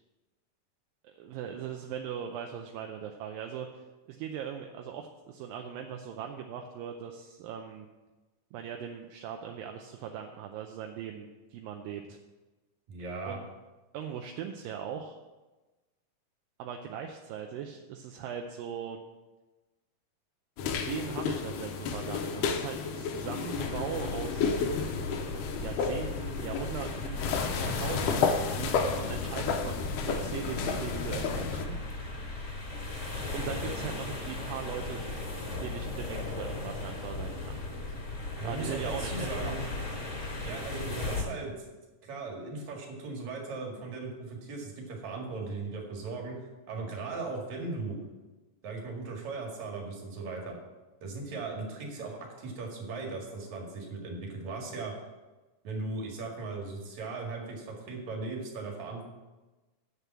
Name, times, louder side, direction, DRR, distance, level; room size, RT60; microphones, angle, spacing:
voice 1, 1.0-7.9 8.5-12.2 13.3-13.4 13.9-15.2 16.6-19.0 20.7-24.7 25.6-27.2 27.6-31.8 33.3-35.0 35.6-37.6 38.4-39.6, right 8 dB, 80° right, 3 dB, 2.4 m, -39 dB
voice 2, 12.9-13.4 38.4-39.6 40.4-41.6 42.0-46.4 46.7-48.0 48.6-50.5 51.0-54.9 55.6-59.1, right 3 dB, 55° right, 0 dB, 3.1 m, -38 dB
sound 1, 20.6-31.7, left 5 dB, 75° left, 2.2 m, -32 dB
sound 2, 23.5-41.2, left 2 dB, 30° left, 1.6 m, -37 dB
9.0 x 6.8 x 7.2 m, 1.2 s
omnidirectional pair, 4.1 m